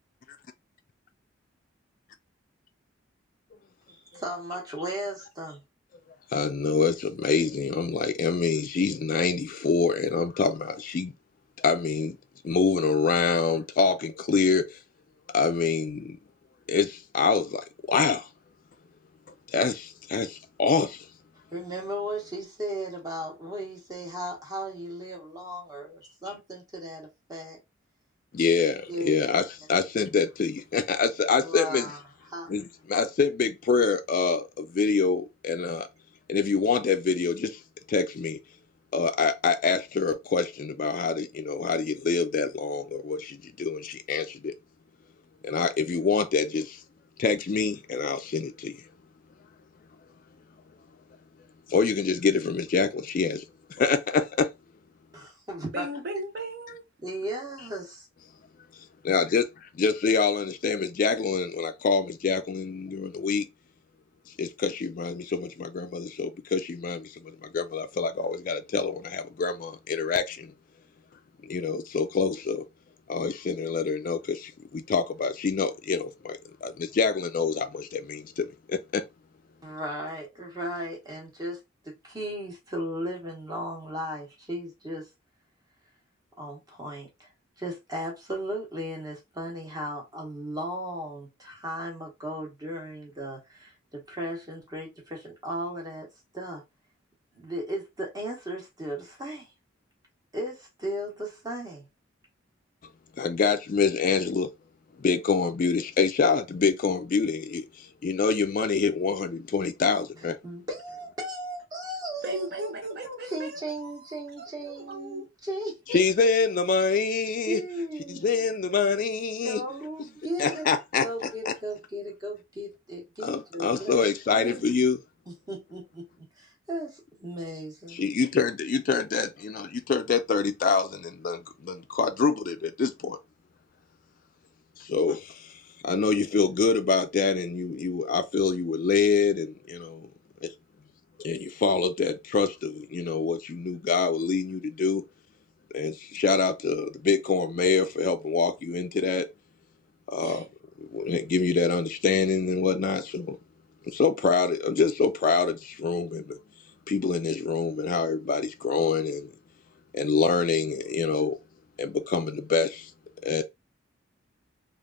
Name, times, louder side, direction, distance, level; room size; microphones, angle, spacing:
voice 1, 4.1-5.6 21.5-27.6 28.9-29.2 31.4-32.0 32.3-32.5 55.1-55.9 57.0-58.0 79.6-85.1 86.4-87.3 87.6-96.1 96.3-96.6 97.3-99.5 100.3-101.9 110.4-112.7 113.0-116.3 117.5-118.3 119.4-120.7 121.0-124.6 125.5-128.3, equal, 20° right, 1.1 m, -36 dB
voice 2, 6.3-11.1 11.6-12.2 12.4-14.8 15.3-16.2 16.7-18.3 19.5-21.1 28.3-31.9 32.5-35.9 36.3-37.6 37.9-38.4 38.9-44.5 45.4-46.8 47.2-48.8 51.7-53.4 53.7-54.5 59.0-63.5 64.4-70.5 71.4-72.6 73.1-79.0 103.2-104.5 105.0-110.4 115.9-117.6 118.1-119.6 120.4-121.5 123.2-125.0 127.9-133.2 134.8-140.1 140.4-140.5 141.2-145.0 145.7-149.3 150.1-150.4 150.9-153.4 153.8-156.4 156.9-159.3 159.9-161.4 161.8-162.9 163.2-163.4, left 5 dB, 45° left, 0.3 m, -26 dB
voice 3, 55.7-56.8 112.2-114.1 114.4-115.3 150.2-150.4, right 1 dB, 55° right, 0.7 m, -36 dB
3.3 x 2.4 x 2.4 m
head